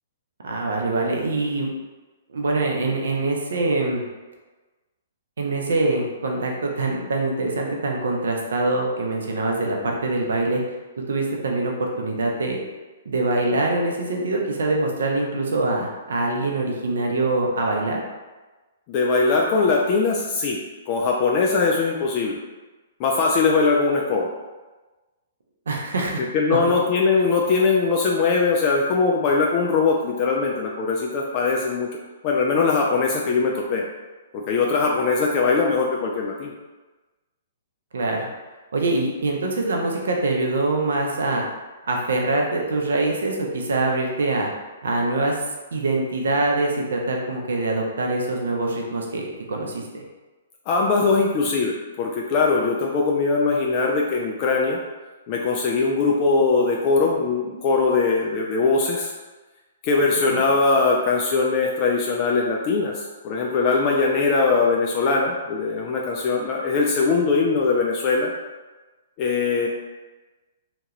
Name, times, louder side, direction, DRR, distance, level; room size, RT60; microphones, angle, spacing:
voice 1, 0.4-1.7 2.3-4.0 5.4-10.6 11.1-12.6 13.1-18.0 25.7-26.2 26.5-26.6 37.9-38.3 38.7-41.5 41.9-44.5 44.8-45.4 45.7-50.0 60.3-60.4, right 2 dB, 70° right, 0 dB, 0.6 m, -24 dB
voice 2, 18.9-20.6 20.9-22.4 23.0-24.3 26.2-31.9 32.2-33.9 34.3-36.5 50.7-54.8 55.3-59.1 59.8-68.3 69.2-69.7, left 4 dB, 40° left, -1 dB, 0.3 m, -21 dB
2.9 x 2.3 x 2.9 m, 1.2 s
figure-of-eight pair, 120°, 0 cm